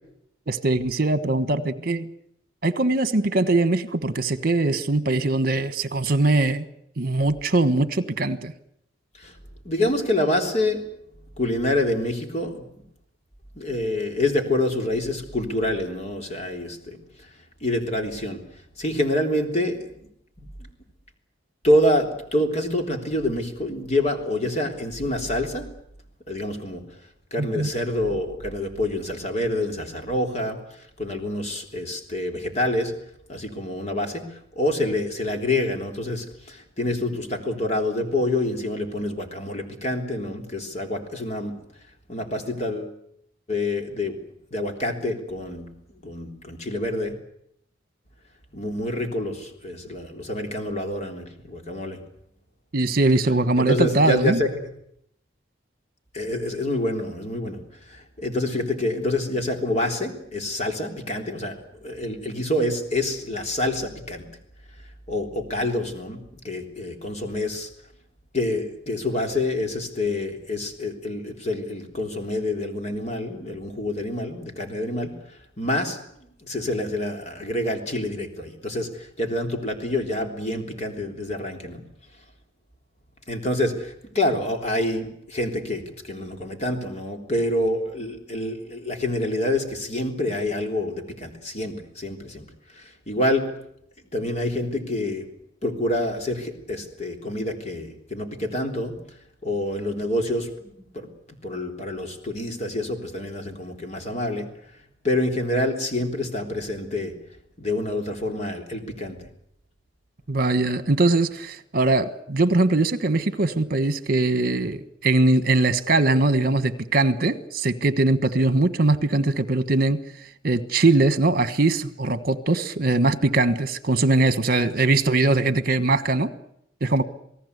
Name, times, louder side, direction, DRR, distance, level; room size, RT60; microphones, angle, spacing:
voice 1, 0.5-2.1 2.6-6.6 7.0-8.5 27.4-27.7 52.7-54.4 110.3-120.0 120.4-126.3 126.8-127.0, right 2 dB, 50° right, 13 dB, 1.4 m, -21 dB
voice 2, 9.7-10.8 11.4-12.6 13.6-17.3 17.6-18.4 18.8-19.9 20.6-20.7 21.6-25.7 26.3-26.8 27.3-30.6 31.0-32.9 33.3-34.3 34.6-41.6 42.1-42.9 43.5-44.2 44.5-45.7 46.0-47.1 48.5-52.0 53.6-54.5 56.1-57.6 57.9-64.3 65.1-67.7 68.3-75.2 75.6-76.0 76.4-81.8 83.3-92.4 92.7-93.5 94.1-95.3 95.6-99.0 99.4-101.1 101.4-104.5 105.0-107.2 107.6-109.3, left 1 dB, 35° left, 4 dB, 3.5 m, -27 dB
28.0 x 18.5 x 8.2 m, 0.73 s
head